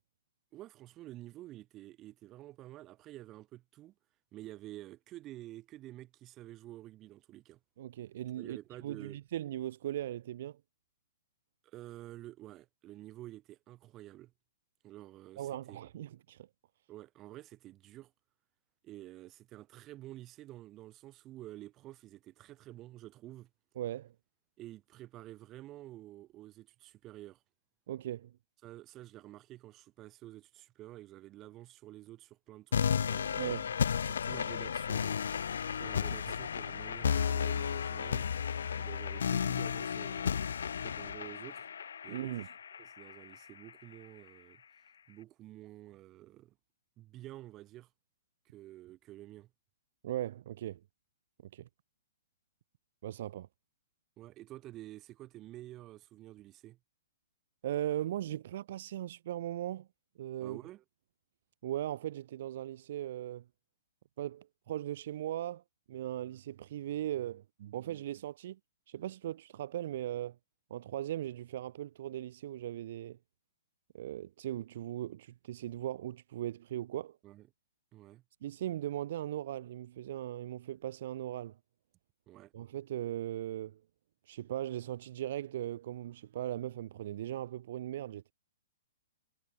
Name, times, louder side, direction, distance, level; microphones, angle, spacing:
voice 1, 0.5-3.9 4.3-7.6 8.4-9.2 11.6-14.3 14.8-15.9 16.9-18.1 18.8-23.5 24.6-27.4 28.6-33.6 34.0-35.3 35.7-38.3 38.8-40.4 40.8-41.7 42.0-42.5 42.8-44.6 45.1-46.5 47.0-47.9 48.5-49.5 54.2-56.8 60.4-60.8 67.8-68.0 77.2-77.5 77.9-78.2 82.3-82.5, right 15 dB, 30° right, 4.5 m, -50 dB
voice 2, 7.8-10.6 15.4-16.5 23.8-24.1 27.9-28.3 33.4-33.7 36.3-36.4 42.1-42.5 50.0-50.8 51.5-51.7 53.0-53.5 57.6-59.9 60.2-60.6 61.6-63.4 64.2-65.6 65.9-68.6 68.9-70.4 70.7-73.2 73.9-77.2 78.4-81.6 82.5-83.8 84.3-88.3, right 12 dB, 55° right, 1.5 m, -38 dB
sound 1, 32.7-43.7, left 7 dB, 75° left, 1.2 m, -33 dB
hypercardioid pair, 130°, 0 cm